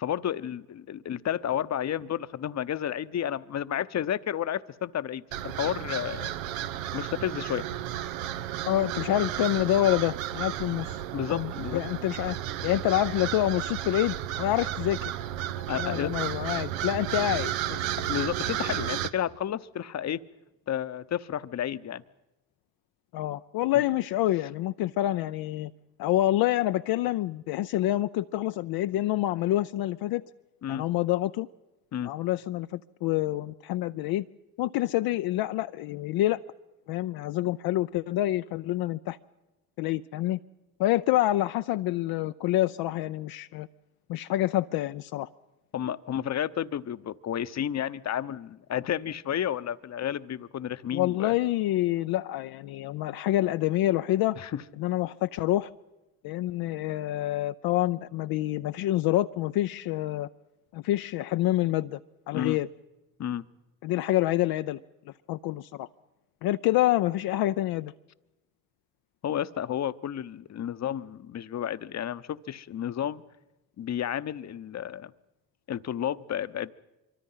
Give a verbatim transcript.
فبرضه الثلاث او اربع ايام دول اللي خدناهم اجازه العيد دي انا ما ما عرفتش اذاكر ولا عرفت استمتع بالعيد. الحوار آه، مستفز شويه. اه انت مش عارف تعمل ده ولا ده، قاعد في النص. بالظبط بالظبط. يعني انت مش عارف، يعني انت لا عارف لا تبقى مبسوط في العيد ولا عارف تذاكر. لا أنا- انا قاعد، لا انت قاعد بس. بالظبط، بس انت حلو يعني، انت كده هتخلص وتلحق ايه ت- تفرح بالعيد يعني. اه والله مش قوي يعني، ممكن فعلا يعني، او والله انا بتكلم بحيث ان هي ممكن تخلص قبل العيد، لان هم عملوها السنه اللي فاتت. يعني امم هم ضغطوا امم وعملوها السنه اللي فاتت و- وامتحان قبل العيد. ممكن السنه دي لا لا يعني ليه لا، فاهم؟ مزاجهم حلو كده يخلونا نمتحن في العيد، فاهمني؟ فهي بتبقى على حسب الكليه الصراحه، يعني مش مش حاجه ثابته يعني الصراحه. هم هم في الغالب طيب بيبقوا بيبقوا كويسين يعني، تعامل آدمي شوية، ولا في الغالب بيكونوا رخمين و... والله لا يعني، هما الحاجه الادميه الوحيده ان انا ما محتاجش اروح، لان آه، طبعا ما, بي ما فيش انذارات وما فيش ما فيش حرمان من الماده على امم الغياب. امم دي الحاجه الوحيده اللي عدله اللي في الحوار كله الصراحه. غير كده ما فيش اي حاجه تانية عدله. هو يا اسطى، هو كل ال- النظام مش بيبقى عدل يعني. انا ما شفتش النظام بيعامل ال- الطلاب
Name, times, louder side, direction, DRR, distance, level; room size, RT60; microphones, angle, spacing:
voice 1, 0.0-6.3 6.9-7.6 11.1-11.8 15.7-16.1 18.1-20.2 20.7-22.0 30.6-30.8 31.9-32.1 45.7-51.3 54.4-54.6 62.3-62.6 63.2-63.4 69.2-73.2 73.8-75.1 75.7-76.7, left 10 dB, 40° left, 15 dB, 0.9 m, -31 dB
sound 1, 5.3-19.1, right 12 dB, 85° right, 0.9 m, -33 dB
voice 2, 8.7-11.0 11.3-12.4 12.6-15.1 15.8-17.9 23.1-25.7 26.0-30.2 30.7-31.5 32.0-34.2 34.6-36.4 36.9-39.2 39.8-40.4 40.8-43.7 44.1-45.3 50.9-54.4 54.8-55.7 56.2-60.3 60.7-62.0 62.3-62.7 63.8-64.8 65.3-65.9 66.4-67.9, left 14 dB, 65° left, 10 dB, 0.7 m, -27 dB
25.5 x 24.0 x 5.7 m, 1.0 s
hypercardioid pair, 60°, 40 cm